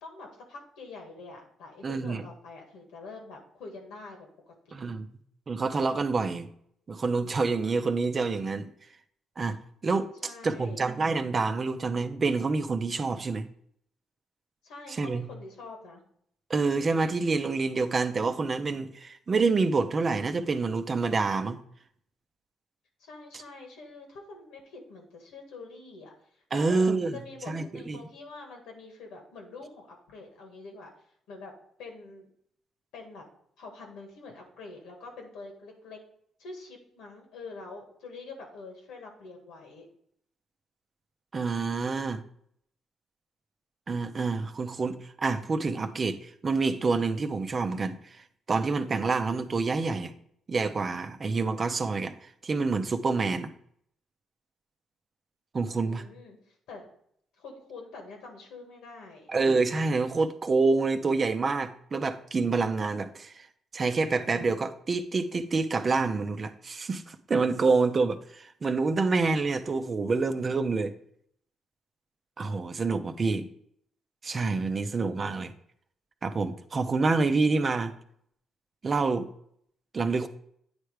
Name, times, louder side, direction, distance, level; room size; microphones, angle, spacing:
voice 1, 0.0-4.3 4.7-4.8 10.2-10.9 14.6-16.0 23.0-26.1 26.5-26.8 27.1-30.9 31.3-31.5 31.8-32.3 32.9-33.2 33.6-36.0 36.4-39.9 55.7-56.9 57.4-59.3 74.7-75.2, left 3 dB, 90° left, 1.7 m, -45 dB
voice 2, 1.8-2.2 4.7-5.1 5.5-6.5 6.9-8.7 9.4-9.6 9.8-13.5 14.9-15.3 16.5-21.6 26.5-27.2 27.5-28.0 41.3-42.2 43.9-48.0 48.5-50.1 50.5-53.5 55.5-56.0 59.3-63.5 63.7-70.9 72.4-73.5 74.2-75.5 76.2-77.9 78.8-79.3 79.9-80.3, right 4 dB, 40° right, 0.6 m, -27 dB
9.0 x 3.3 x 4.9 m
cardioid pair, 85°, 0 cm